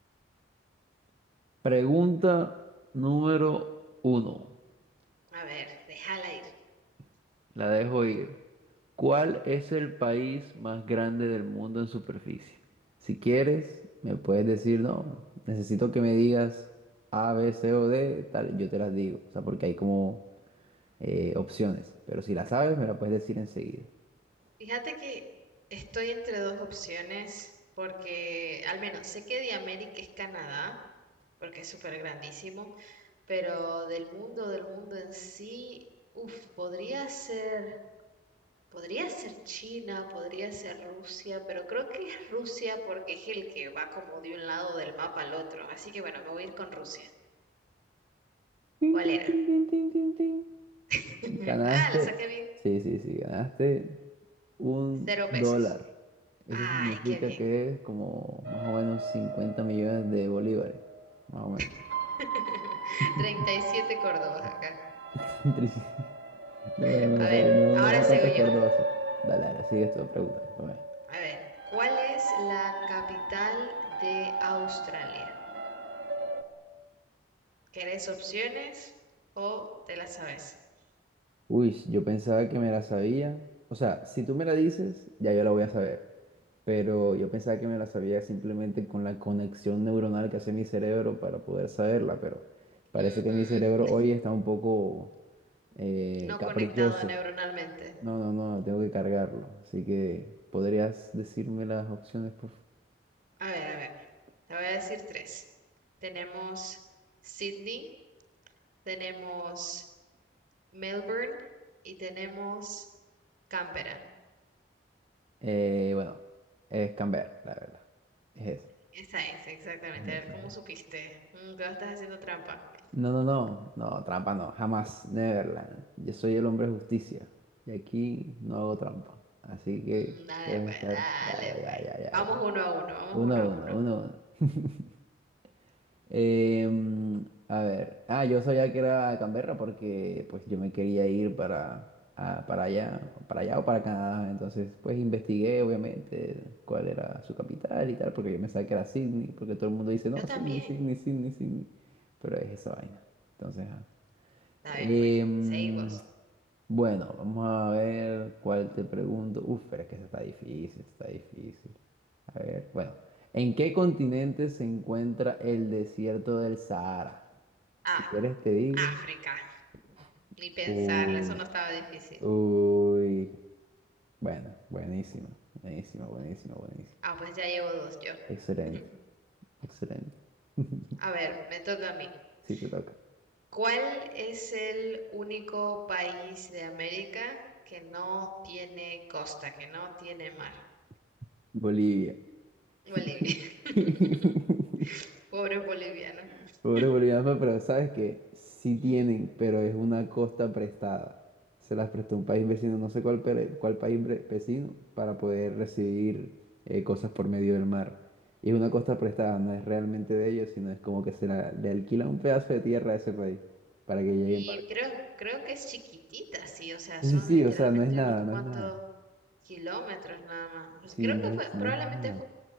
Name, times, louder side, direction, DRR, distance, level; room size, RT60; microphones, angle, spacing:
voice 1, 1.6-2.5 2.9-3.6 4.0-4.5 7.6-8.3 9.0-12.6 13.0-13.8 14.0-16.6 17.1-20.2 21.0-23.9 48.8-50.5 51.5-52.1 52.6-54.0 54.6-55.8 56.5-60.8 61.3-61.6 63.0-63.5 65.1-66.1 66.8-68.7 69.2-70.8 81.5-83.4 83.7-86.0 86.7-92.4 92.9-95.1 95.8-97.1 98.0-102.5 115.4-116.2 116.7-117.7 118.4-118.6 120.0-120.4 122.9-127.3 127.7-129.0 129.4-130.1 130.5-132.2 133.1-134.9 136.1-141.8 142.2-151.7 152.2-153.0 153.4-153.8 154.8-156.0 156.7-161.5 162.3-162.9 163.3-167.2 168.1-168.9 170.0-170.1 170.7-171.4 172.2-173.3 174.2-175.3 175.6-176.9 178.3-178.8 179.7-180.1 180.6-180.8 182.4-182.9 191.5-192.1 192.9-193.3 193.8-194.9 196.3-201.1 201.7-206.3 206.7-207.9 208.4-213.4 213.9-214.6 217.0-218.7 220.9-222.2, right 2 dB, 35° right, 9 dB, 0.8 m, -29 dB
voice 2, 5.3-6.4 24.6-25.2 25.7-27.5 27.8-30.8 31.4-35.8 36.1-37.8 38.7-47.1 48.9-49.3 50.9-52.5 55.1-55.6 56.5-57.4 61.6-61.7 62.3-64.8 66.8-67.5 67.7-68.5 71.1-75.3 77.7-78.9 79.4-80.5 93.0-93.9 96.2-98.0 103.4-103.9 104.5-105.4 106.0-106.8 107.2-107.9 108.9-109.8 110.7-111.4 111.8-112.8 113.5-114.0 118.9-122.6 129.9-131.8 132.1-133.7 150.3-150.8 154.6-155.1 155.5-156.0 167.8-168.1 168.8-169.5 170.4-172.2 177.0-178.2 178.7-178.8 181.0-182.1 182.5-182.7 183.5-190.6 192.9-194.3 194.8-195.1 195.3-196.3 196.7-196.8 198.8-199.1 214.3-218.8 219.5-222.2, right 3 dB, 55° right, 8 dB, 4.1 m, -36 dB
sound 1, 58.4-61.0 61.7-76.4, right 2 dB, 85° right, 2.8 m, -31 dB
27.0 x 24.0 x 8.0 m, 1.2 s
head